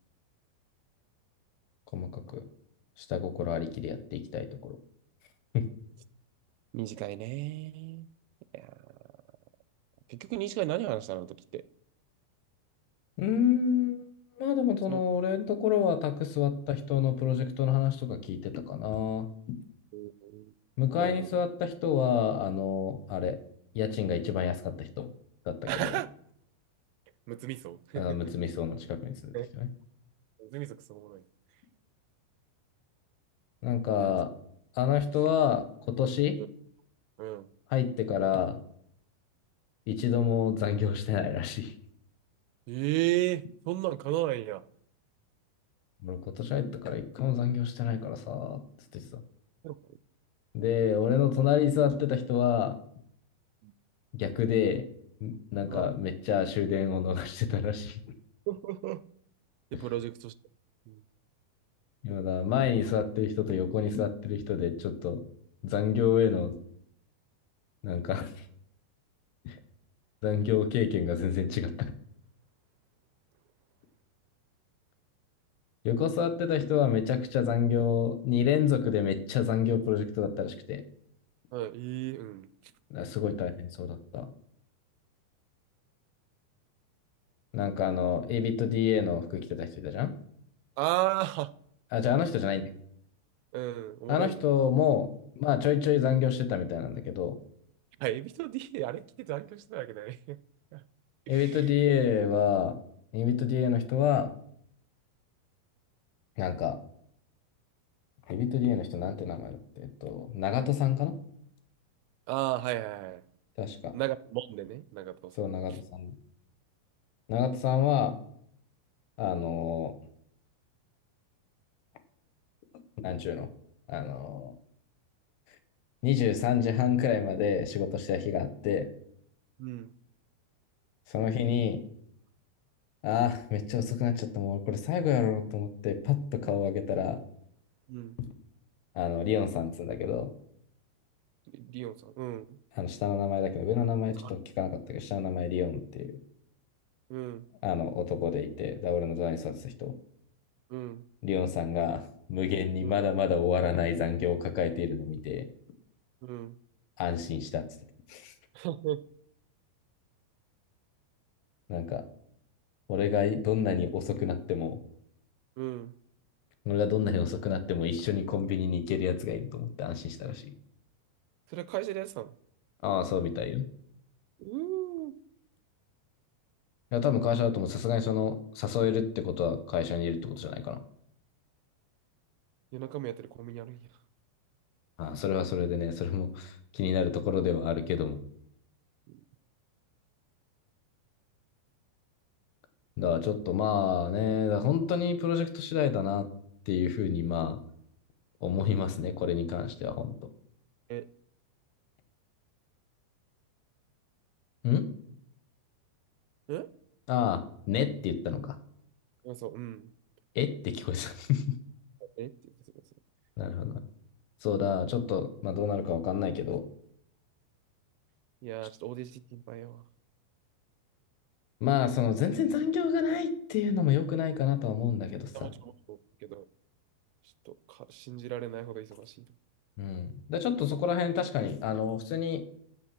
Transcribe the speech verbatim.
細かく下心ありきでやっていきたいところ。短いね。いや結局短い何話したの時って。うーんまあでもその俺のところは宅座った人のプロジェクトの話とか聞いてたかな。向かいに座った人はあのあれ家賃が一番安かった人だったけどむつみそむつみその近くに住んでる人ね。むつみそくそおもろい。なんかあの人は今年入ってから一度も残業してないらしい。ええー、そんなんかなわんや。俺今年入ったから一回も残業してないからさつってさ。で俺の隣に座ってた人は逆でなんかめっちゃ終電を逃してたらしい。でプロジェクトして今だ前に座ってる人と横に座ってる人でちょっと残業へのなんか残業経験が全然違った。横座ってた人はめちゃくちゃ残業に連続でめっちゃ残業プロジェクトだったらしくて、はい、うん、すごい大変そうだった。なんかあの エービットディーエー の服着てた人いたじゃん。ああじゃああの人じゃないんだよ。うん、あの人もまあちょいちょい残業してたみたいなんだけど、あ、エービットディーエー あれ着て残業してたわけだね。エービットディーエー は エービットディーエー の人はなんか、エービットディーエー の人なんて名前だって、えっと、長戸さんかな。ああ、はいはいはい。確か。長門でね、長戸さん。そう、長戸さん。長戸さんは、あのー、なんちゅうの、あのー、にじゅうさんじはんくらいまで仕事した日があって、うん、その日に、ああ、めっちゃ遅くなっちゃった。もうこれ最後やろうと思って、パッと顔を上げたら、うん、あの、リオンさんっつうんだけど、リオンさん、うん。あの、下の名前だけど、上の名前ちょっと聞かなかったけど、下の名前リオンっていう、うん、あの、男でいて、俺の隣に座ってた人、うん、リオンさんが無限にまだまだ終わらない残業を抱えているのを見て、うん、安心したっつって。なんか、俺がどんなに遅くなっても、うん、俺がどんなに遅くなっても一緒にコンビニに行けるやつがいると思って安心したらしい。それ会社でやってたの？ああ、そうみたいよ。うーん。いや、多分会社だともさすがにその誘えるってことは会社にいるってことじゃないかな。夜中もやってるコンビニあるんや。ああ、それはそれでね、それも気になるところではあるけども。だからちょっとまあね、本当にプロジェクト次第だなっていうふうにまあ思いますね、これに関しては本当。え、んえああ、ねって言ったのか。あ、そう、うん。えって聞こえた。えって言ってた。なるほど。そうだ、ちょっと、まあどうなるかわかんないけど、いやー、ちょっとオーディション心配やわ。まあその全然残業がないっていうのも良くないかなとは思うんだけどさ。ちょっとか信じられないほど忙しい。うん。でちょっとそこら辺確かにあの普通に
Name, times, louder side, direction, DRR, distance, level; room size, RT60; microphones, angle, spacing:
voice 1, 1.9-2.5 3.0-4.8 5.5-5.7 13.2-14.1 14.4-19.6 20.8-23.4 23.8-25.1 25.5-25.9 28.0-29.7 33.6-34.3 34.8-36.4 37.7-38.6 39.9-41.7 46.0-48.6 48.9-49.2 50.5-52.8 54.1-54.8 55.2-58.0 59.7-59.8 62.0-65.2 65.6-66.6 67.8-68.4 69.4-69.6 70.2-71.9 75.8-80.8 82.9-84.3 87.5-90.1 91.9-92.7 94.1-97.4 101.3-102.8 103.1-104.3 106.4-106.8 108.3-111.2 113.6-113.9 115.4-116.2 117.3-118.2 119.2-119.9 123.0-123.5 123.9-124.6 126.0-128.9 131.1-131.8 133.0-137.2 139.0-140.3 142.8-146.2 147.6-150.0 151.2-155.5 157.0-157.7 158.1-158.3 161.7-162.0 162.9-164.8 166.7-170.5 172.8-173.7 176.9-180.8 185.0-188.2 193.0-196.3 196.7-197.6 198.4-200.1 204.6-204.9 207.1-208.6 210.4-211.6 213.4-213.8 214.4-216.7 221.6-225.5 229.8-232.4, left 9 dB, 75° left, 11 dB, 2.9 m, -29 dB
voice 2, 6.7-8.1 8.5-8.7 10.1-11.6 14.9-15.0 19.9-20.5 21.0-21.3 25.7-26.1 27.3-28.3 29.3-29.5 30.4-31.2 33.9-34.1 36.4-36.5 37.2-37.5 42.7-44.6 49.6-49.8 53.6-53.7 55.7-55.9 58.5-59.0 59.7-60.3 60.9-61.0 81.5-82.5 90.8-91.5 93.5-94.4 98.0-100.4 100.7-100.8 101.3-101.4 112.3-113.2 113.9-115.3 129.6-129.9 137.9-138.2 141.5-142.6 147.1-147.4 150.7-151.0 152.8-152.9 156.2-156.5 158.6-159.0 165.6-165.9 171.5-172.3 174.4-175.1 182.7-183.8 189.1-189.2 200.9-201.0 206.5-206.7 209.2-209.9 212.2-212.5 218.4-219.8 225.3-226.5 227.5-229.3, right 16 dB, 85° right, 17 dB, 2.7 m, -35 dB
14.5 x 6.3 x 6.0 m, 0.66 s
omnidirectional pair, 4.9 m